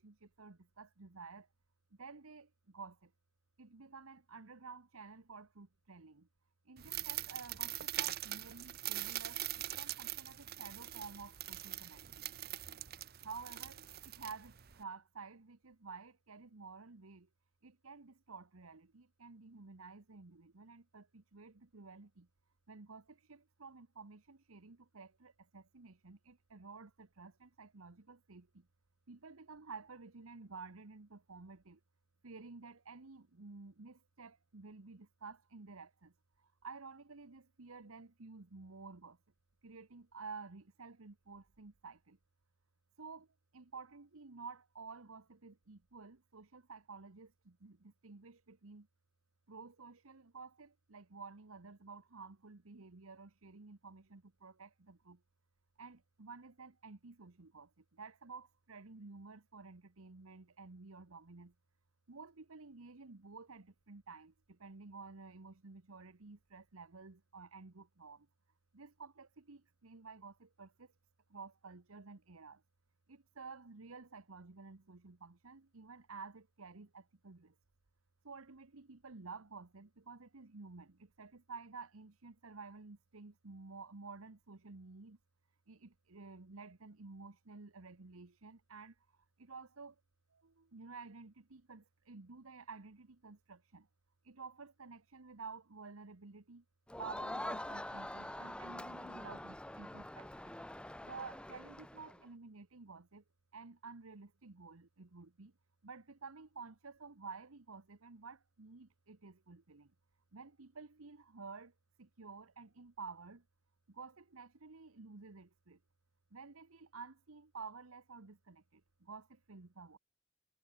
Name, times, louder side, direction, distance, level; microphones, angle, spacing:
voice 1, 0.0-1.5 2.0-3.1 3.6-6.3 6.7-12.3 13.2-17.3 17.6-22.3 22.7-28.7 29.1-31.8 32.2-39.2 39.6-42.2 43.0-43.3 43.5-48.9 49.5-55.2 55.8-61.5 62.1-68.3 68.7-70.9 71.3-72.6 73.1-77.5 78.2-85.2 85.7-88.9 89.4-90.0 90.3-93.9 94.2-96.6 97.0-100.5 101.0-103.2 103.5-105.5 105.8-109.9 110.3-111.7 112.0-113.4 113.9-115.8 116.3-120.0, right 4 dB, 85° right, 1.2 m, -52 dB
sound 1, 6.8-14.8, right 14 dB, 45° right, 0.6 m, -42 dB
Crowd, 96.9-102.2, left 1 dB, 5° left, 0.5 m, -45 dB
head